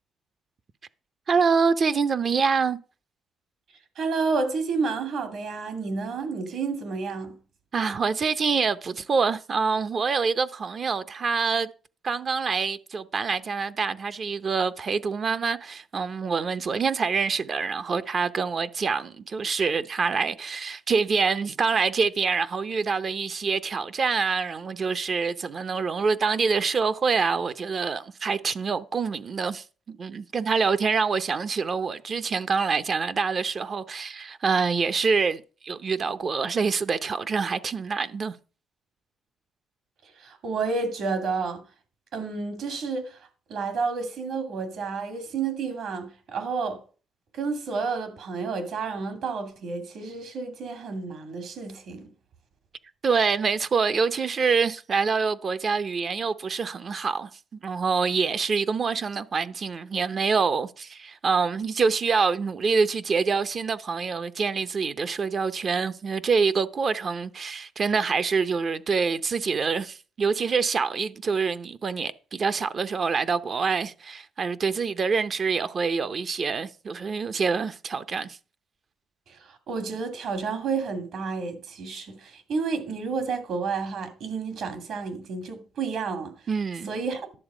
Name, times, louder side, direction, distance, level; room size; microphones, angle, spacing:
voice 1, 1.3-2.8 7.7-11.7 12.0-38.4 53.0-78.4 86.5-86.9, right 5 dB, 45° right, 0.7 m, -26 dB
voice 2, 4.0-7.4 40.2-41.6 42.1-43.2 43.5-46.8 47.3-52.1 79.3-86.3 86.9-87.3, right 4 dB, 70° right, 2.4 m, -30 dB
11.0 x 7.3 x 4.9 m
cardioid pair, 90°, 0 cm